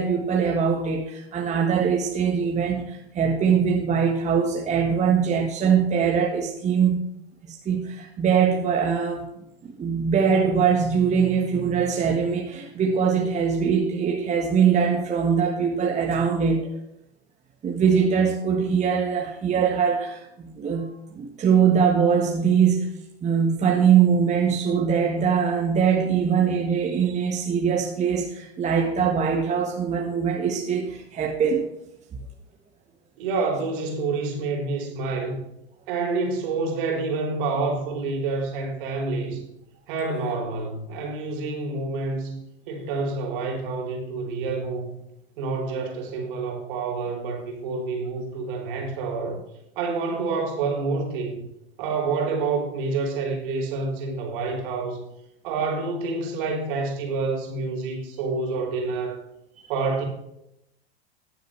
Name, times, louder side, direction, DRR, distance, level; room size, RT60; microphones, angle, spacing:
voice 1, 0.0-7.0 7.4-9.2 9.6-16.7 17.6-22.9 23.2-31.6, right 6 dB, 25° right, 0 dB, 1.4 m, -22 dB
voice 2, 33.2-35.4 35.9-39.4 39.9-42.4 42.7-45.0 45.4-49.4 49.8-51.4 51.8-55.0 55.4-59.2 59.7-60.0, right 3 dB, 55° right, 0 dB, 3.5 m, -28 dB
19.5 x 6.7 x 3.4 m, 0.83 s
figure-of-eight pair, 90°, 31 cm